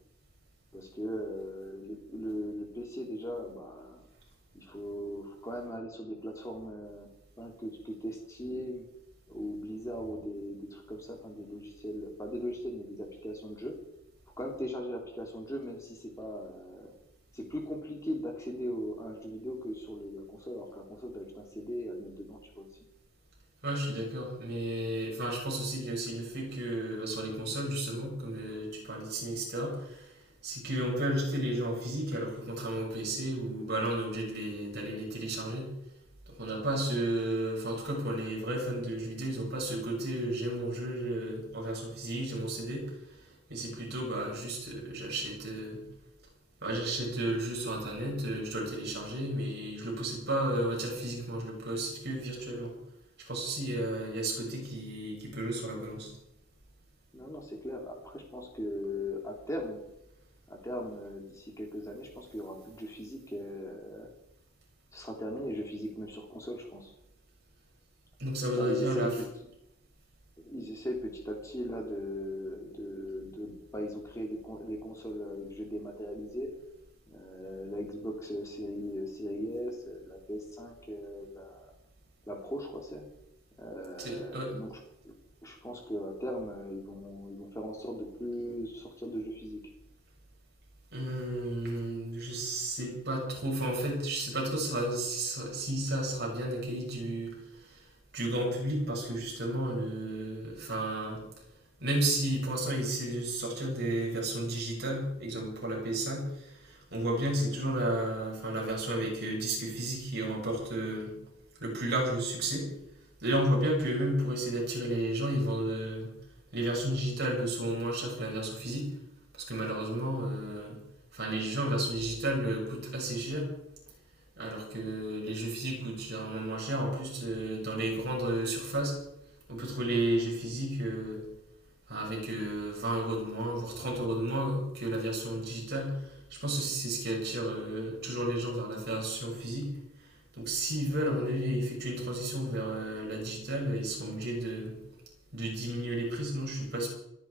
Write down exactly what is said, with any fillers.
Parce que euh, le, le, le P C, déjà, bah, il faut, faut quand même aller sur des plateformes euh, hein, que, que t'es Steam ou Blizzard ou des, des trucs comme ça, enfin, des logiciels, pas des logiciels, mais des applications de jeu. Il faut quand même télécharger l'application de jeu, même si c'est pas. Euh, c'est plus compliqué d'accéder à un jeu vidéo que sur le, la console, alors que la console, t'as juste un C D à mettre dedans, tu vois aussi. Ouais, je suis d'accord, mais enfin, je pense aussi qu'il y a aussi le fait que sur les consoles, justement, comme euh, tu parlais de Steam, et cetera, c'est qu'on peut acheter les jeux en physique, alors que contrairement au P C, où bah, là on est obligé de les, d'aller les télécharger. Donc on n'a pas ce. Enfin, en tout cas, pour les vrais fans de jeux vidéo, ils n'ont pas ce côté euh, j'ai mon jeu en version physique, j'ai mon C D, mais c'est plutôt bah, juste euh, j'achète. Euh, bah, j'achète le jeu sur internet, euh, je dois le télécharger, mais je ne le possède pas, euh, on va dire physiquement, je le possède que virtuellement. Je pense aussi qu'il euh, y a ce côté qui, qui peut jouer sur la balance. Non, non, c'est clair. Après, je pense qu'à terme, à terme, d'ici quelques années, je pense qu'il y aura plus de jeux physiques. Euh, ce sera terminé, les jeux physiques, même sur console, je pense. Donc ça voudrait dire là. Ils essayent petit à petit là de. de, de bah, ils ont créé des, con- des consoles avec jeux dématérialisés. Euh, la Xbox Series, Series S, la P S cinq, euh, la. La Pro, je crois, c'est. Euh, c'est ouais. Donc, je, je pense qu'à terme, ils vont, ils vont faire en sorte de plus sortir de jeux physiques. Hum, je sais pas trop. Enfin, en fait, je sais pas trop si, si ça sera bien accueilli du, du grand public parce que justement, le, enfin, même si pour l'instant ils essaient de sortir des versions digitales, exemple pour la P S cinq, on voit bien que c'est toujours la, enfin, la version avec euh, disque physique qui remporte. Euh, le plus large succès. D'ailleurs, on voit bien que même pour essayer d'attirer les gens, ils vendent euh, les versions digitales sont moins chères que la version physique, parce que malheureusement, euh, les jeux en version digitale euh, coûtent assez cher, alors que les jeux physiques coûtent généralement moins cher. En plus, euh, dans les grandes surfaces, on peut trouver les jeux physiques euh, avec euh, vingt euros de moins, voire trente euros de moins que la version digitale. Je pense aussi que c'est ce qui attire euh, toujours les gens vers la version physique. Donc s'ils veulent, à mon avis, effectuer une transition vers euh, la digitale, ils seront obligés de, de diminuer les prix, sinon je suis pas sûr.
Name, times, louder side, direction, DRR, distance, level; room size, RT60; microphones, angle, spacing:
voice 1, 0.7-4.1 4.5-7.1 7.4-8.8 9.3-13.7 14.4-16.9 17.3-22.7 57.1-59.8 60.5-64.1 64.9-66.9 68.5-69.2 70.4-76.5 77.1-81.7 82.3-83.1 83.6-84.8 85.0-85.1 85.4-89.6, equal, 15° left, 1 dB, 3.4 m, -39 dB
voice 2, 23.6-35.7 36.3-42.9 43.5-45.8 46.6-52.7 53.2-56.1 68.2-69.2 84.0-84.5 90.9-97.8 98.1-101.2 101.8-111.1 111.6-112.7 113.2-116.1 116.5-118.9 119.3-120.8 121.1-123.5 124.4-129.0 129.5-131.2 131.9-139.7 140.3-144.8 145.3-146.9, right 1 dB, 50° right, -2 dB, 6.9 m, -33 dB
28.5 x 10.0 x 4.9 m, 0.85 s
head